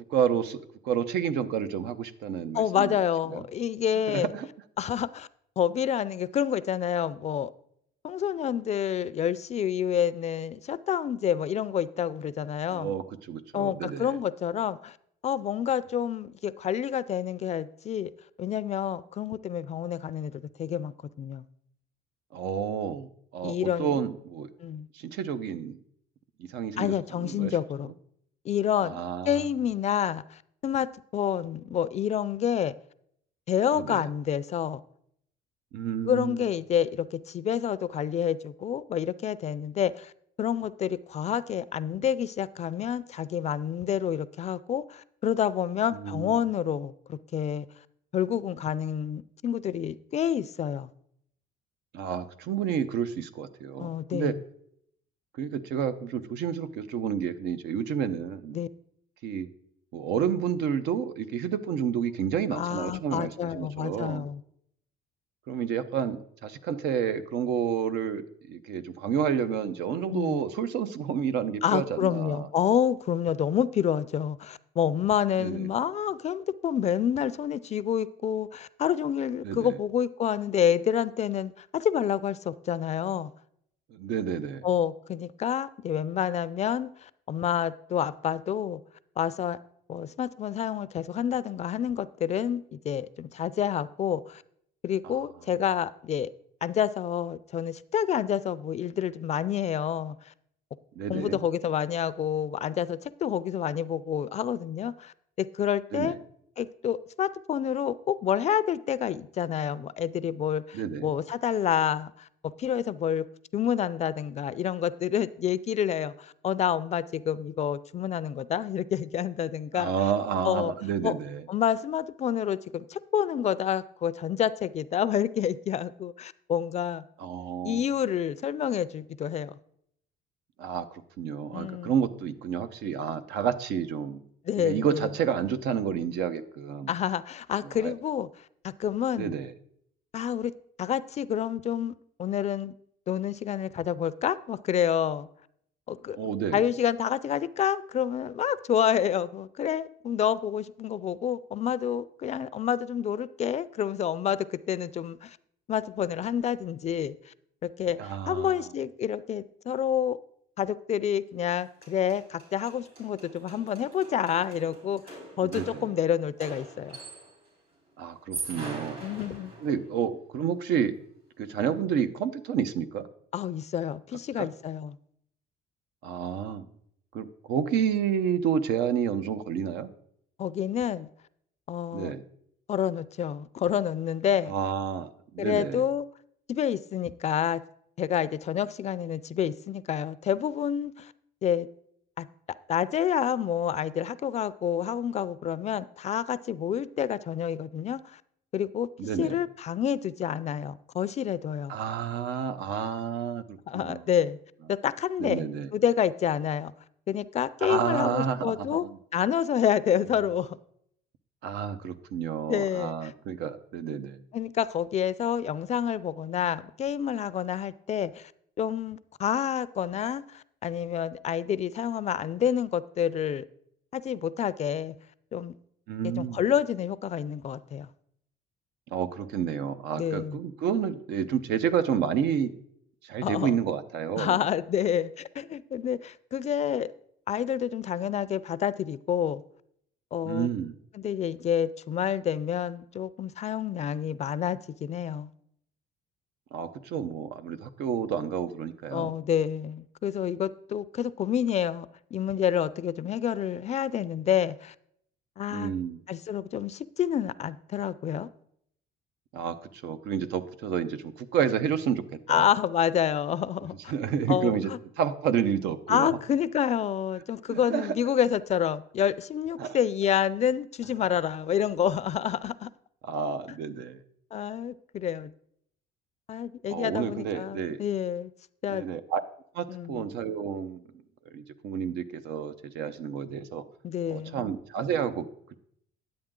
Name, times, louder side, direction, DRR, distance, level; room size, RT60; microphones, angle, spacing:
voice 1, 0.1-3.0 3.3-3.4 4.1-4.5 12.7-14.2 22.3-23.1 23.3-24.5 24.9-25.8 26.4-27.6 27.8-27.9 28.8-29.5 33.7-34.1 35.7-36.4 45.9-46.3 51.9-54.4 55.4-58.6 59.2-59.5 59.9-64.2 65.5-72.5 75.4-75.7 79.4-79.8 83.9-84.6 95.0-95.2 101.0-101.4 105.9-106.1 110.7-111.1 119.7-121.4 127.2-127.8 130.6-134.2 134.6-136.9 137.6-137.9 139.2-139.5 146.1-146.6 158.0-158.5 165.4-165.9 168.0-169.0 169.6-171.0 171.4-173.1 174.4-174.5 176.0-176.6 177.1-179.9 181.9-182.2 184.5-185.8 199.0-199.4 201.7-204.0 205.2-205.7 207.6-208.9 211.4-214.2 225.9-226.4 228.9-232.5 233.0-234.4 240.3-240.8 246.5-249.1 255.5-256.0 259.3-262.5 263.9-264.7 265.0-266.1 267.5-267.9 269.6-269.8 273.0-274.0 276.7-277.8 278.7-279.2 279.5-280.8 281.3-283.6 284.1-285.5, right 8 dB, 80° right, 11 dB, 0.7 m, -30 dB
voice 2, 2.5-4.3 4.8-5.3 5.6-7.5 8.0-12.9 13.5-15.0 15.2-18.1 18.4-20.9 21.2-21.4 23.4-24.0 24.6-24.9 26.8-27.9 28.4-29.0 29.2-32.7 33.5-34.8 36.1-40.1 40.4-47.6 48.1-50.9 53.8-54.4 58.5-58.7 62.5-64.4 70.1-70.4 71.6-83.3 84.6-88.8 89.2-89.6 89.9-94.4 94.8-96.3 96.6-100.3 101.1-106.2 106.6-119.9 120.4-120.7 121.0-121.2 121.5-127.0 127.6-129.5 131.5-131.9 134.5-135.1 136.9-138.3 138.6-139.3 140.1-140.5 140.8-142.7 143.1-145.3 145.9-146.2 146.5-155.4 155.7-157.3 157.6-160.2 160.6-167.0 169.0-169.5 173.3-175.0 180.4-181.1 181.7-182.1 182.7-184.5 185.4-186.1 186.5-187.6 188.0-191.1 191.4-191.7 192.2-192.3 192.7-198.2 198.5-198.9 199.2-201.7 203.7-204.4 204.7-205.4 205.7-206.7 207.1-208.8 209.1-210.6 212.5-213.1 214.3-218.3 218.6-223.4 223.9-225.0 225.3-225.5 226.1-227.9 230.0-230.4 233.2-233.6 234.2-236.9 237.3-239.4 240.1-240.5 240.9-245.3 248.9-254.7 255.4-255.7 256.1-258.3 262.3-263.8 264.3-264.8 265.9-272.7 274.3-275.3 276.3-278.3 278.6-278.8 279.7-280.1 283.8-284.4, left 9 dB, 40° left, 16 dB, 0.4 m, -28 dB
sound 1, 161.5-161.6 161.8-167.5 168.1-169.9, right 3 dB, 60° right, 3.7 m, -42 dB
10.5 x 7.8 x 3.7 m, 0.68 s
cardioid pair, 110°, 17 cm